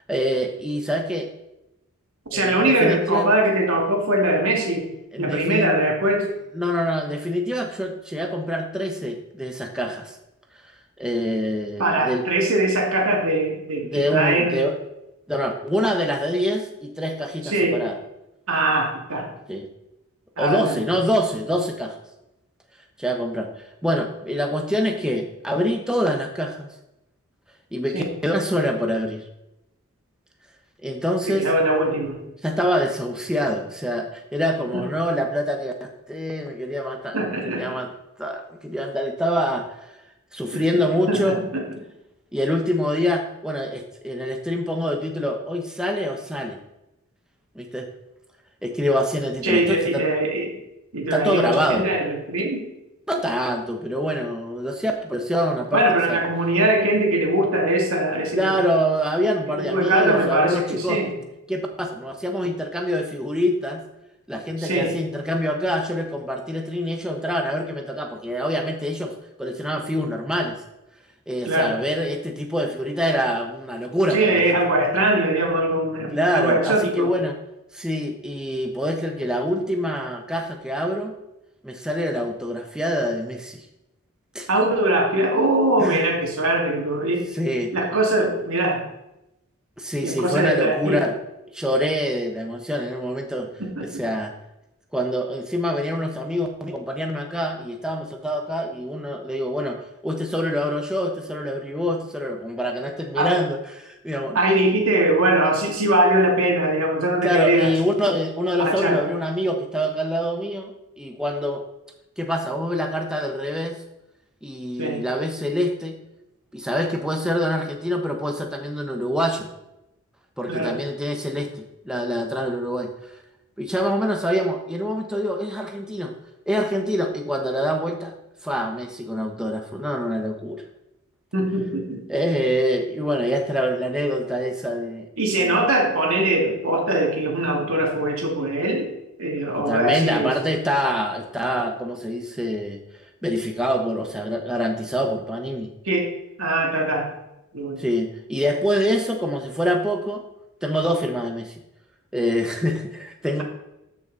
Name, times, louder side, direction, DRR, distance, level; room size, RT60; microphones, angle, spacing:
voice 1, 0.1-1.3 2.3-3.3 5.1-5.7 6.5-10.2 11.0-12.2 13.8-14.7 15.3-17.9 19.5-19.6 20.4-21.9 23.0-23.5 23.8-26.7 27.7-29.2 30.8-31.5 32.4-37.2 37.5-37.9 38.2-39.7 40.3-41.4 42.3-46.6 47.5-47.9 48.6-50.0 51.1-51.9 53.1-56.2 58.3-61.0 61.5-63.8 64.3-69.1 69.4-70.6 71.3-74.4 76.1-77.4 77.7-81.2 81.6-83.6 84.3-84.5 85.8-86.0 87.3-87.7 89.8-91.1 91.5-93.5 94.0-94.3 94.9-104.4 107.2-111.6 112.2-113.8 114.4-116.0 116.5-119.5 120.4-122.9 123.6-126.1 126.5-128.1 128.4-130.6 132.1-135.1 135.4-135.6 139.5-142.8 143.2-145.7 147.8-150.2 150.6-151.5 152.1-153.4, equal, 5° right, 2 dB, 1.0 m, -25 dB
voice 2, 2.3-4.9 5.2-6.3 11.8-14.6 17.4-17.8 18.5-19.3 20.4-20.8 27.9-28.2 31.3-32.2 34.7-34.8 37.1-37.8 40.5-40.6 41.1-41.6 49.4-50.5 50.9-52.7 55.7-58.6 59.5-61.1 64.6-65.0 71.5-71.8 74.1-77.1 84.5-87.3 87.7-88.8 90.0-91.0 93.6-94.0 103.2-103.3 104.3-107.7 108.6-109.0 114.8-115.0 120.5-120.7 131.3-132.0 135.2-138.9 139.2-140.3 145.8-146.1 146.4-147.1 147.5-147.8, right 1 dB, 85° right, 1 dB, 2.4 m, -21 dB
13.5 x 5.9 x 4.1 m, 0.89 s
head